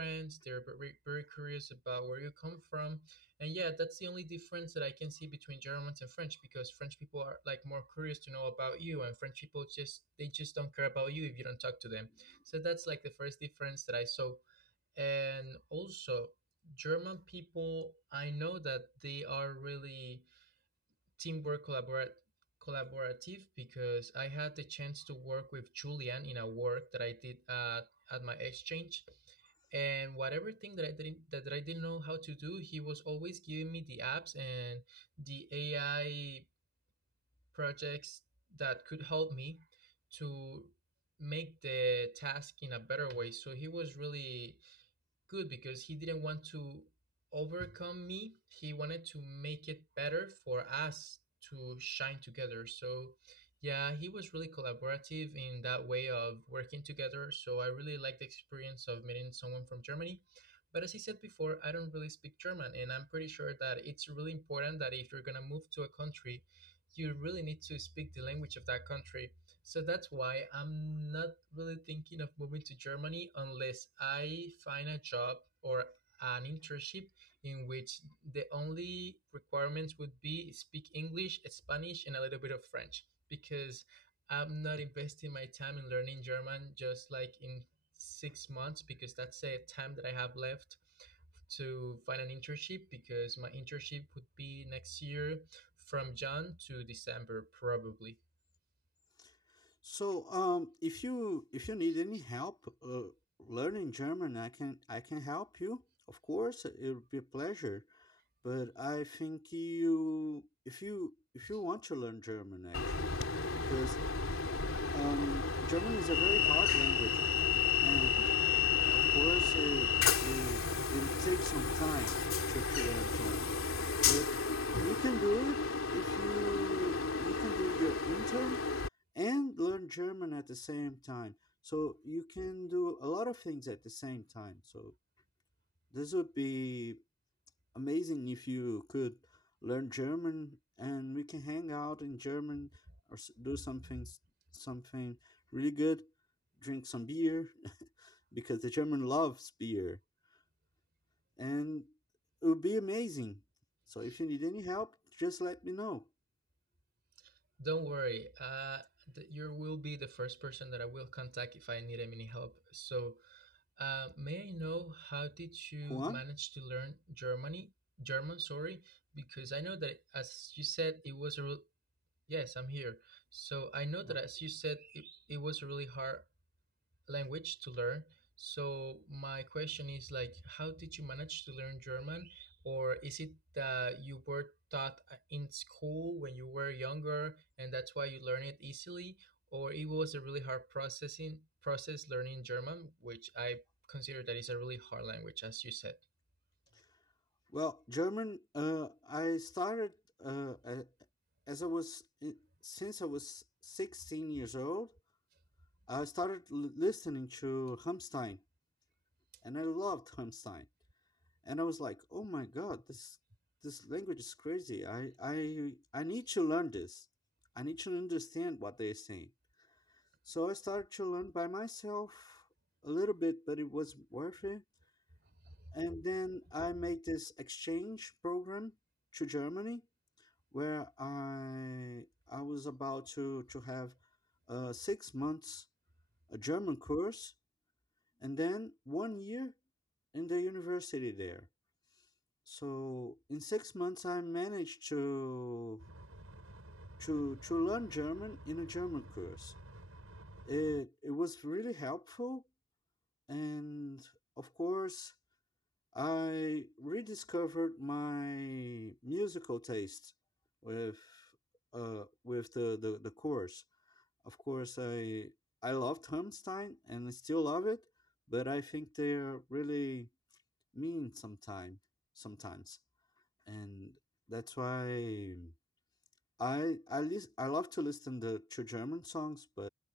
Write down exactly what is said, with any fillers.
friends. They're very very curious about where you come from. And yeah, that's the only difference that I can see between Germans and French, because French people are like more curious to know about you, and French people just they just don't care about you if you don't talk to them. So that's like the first difference that I saw. And also, German people, I know that they are really teamwork collaborate collaborative, because I had the chance to work with Julian in a work that I did at, at my exchange. And whatever thing that I didn't that, that I didn't know how to do, he was always giving me the apps and the A I projects that could help me to make the task in a better way. So he was really good because he didn't want to overcome me. He wanted to make it better for us to shine together. So yeah, he was really collaborative in that way of working together. So I really liked the experience of meeting someone from Germany. But as I said before, I don't really speak German, and I'm pretty sure that it's really important that if you're gonna move to a country, you really need to speak the language of that country. So that's why I'm not really thinking of moving to Germany unless I find a job or an internship in which the only requirements would be speak English, Spanish, and a little bit of French. Because I'm not investing my time in learning German just like in six months, because that's a time that I have left to find an internship, because my internship would be next year from Jan to December probably. So, um, if you if you need any help uh, learning German, I can I can help you. Of course, it would be a pleasure. But I think you if you if you want to learn German actually, because um, German is a very hard language, and of course it it, it takes some time to, to learn German. But you can do it if you you can do your intern and learn German at the same time. So you can do a lot of things at the same time. So this would be amazing if you could learn German and we can hang out in German or s- do something something really good. Drink some beer because the German loves beer, and it would be amazing. So if you need any help, just let me know. Don't worry, uh, th- you will be the first person that I will contact if I need any help. So uh, may I know how did you Juan? manage to learn Germany German? Sorry, because I know that as you said, it was a real. Yes, I'm here. So I know that as you said, it, it was a really hard language to learn. So my question is like, how did you manage to learn German? Or is it that you were taught uh, in school when you were younger and that's why you learn it easily? Or it was a really hard processing process learning German, which I consider that is a really hard language, as you said. Well, German. Uh, I started uh, a- as I was since I was sixteen years old. I started l- listening to Hamstein, and I loved Hamstein. And I was like, "Oh my god, this this language is crazy. I I I need to learn this. I need to understand what they're saying." So I started to learn by myself a little bit, but it was worth it. And then I made this exchange program to Germany, where I I was about to to have uh, six months a German course, and then one year in the university there. So in six months, I managed to to to learn German in a German course. It it was really helpful, and of course, I rediscovered my musical taste with uh with the the, the course. Of course, I I loved Hamstein and I still love it, but I think they're really mean sometime sometimes, and that's why I I lis- I love to listen to, to German songs, but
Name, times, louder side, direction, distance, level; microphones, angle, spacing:
voice 1, 0.0-14.4 15.0-16.3 16.6-20.4 21.2-22.2 22.6-29.4 29.7-36.5 37.5-38.2 38.5-39.7 40.1-40.7 41.2-44.8 45.3-46.9 47.3-51.2 51.4-69.3 69.6-83.0 83.3-84.0 84.3-87.7 88.0-90.6 91.0-91.2 91.5-98.2 118.6-118.9 143.8-144.0 154.0-154.2 157.6-163.5 163.8-167.7 168.0-171.6 172.3-176.2 177.1-196.0 225.5-225.6, right 3 dB, 50° right, 4.1 m, -41 dB
voice 2, 99.8-103.1 103.4-105.8 106.1-108.1 108.4-114.0 114.9-117.3 117.8-118.3 118.9-120.6 120.9-122.2 122.5-123.5 124.1-124.3 124.8-125.6 125.9-128.6 129.1-131.3 131.6-134.9 135.9-137.0 137.7-139.2 139.6-142.7 143.1-144.2 144.5-145.2 145.5-146.1 146.6-150.0 151.4-151.9 152.4-153.4 153.9-156.0 165.9-166.2 197.5-200.9 201.5-202.4 202.6-204.9 205.9-208.4 209.4-210.7 211.5-213.2 213.6-217.0 217.6-219.3 220.3-222.4 222.8-224.6 225.7-228.8 229.1-229.8 230.5-233.9 234.5-235.6 236.3-237.3 238.2-239.5 240.1-241.5 242.5-245.8 247.0-249.5 250.5-252.4 253.3-254.1 254.4-255.1 255.9-260.1 260.6-261.3 261.7-263.6 264.2-265.3 265.6-267.8 268.3-270.1 270.7-271.8 272.2-272.8 273.5-274.0 274.3-275.5 276.4-279.7, left 1 dB, 20° left, 2.5 m, -38 dB
Train, 112.7-128.9, left 6 dB, 75° left, 3.1 m, -32 dB
sound 1, 245.8-250.8, right 1 dB, 80° right, 7.7 m, -52 dB
head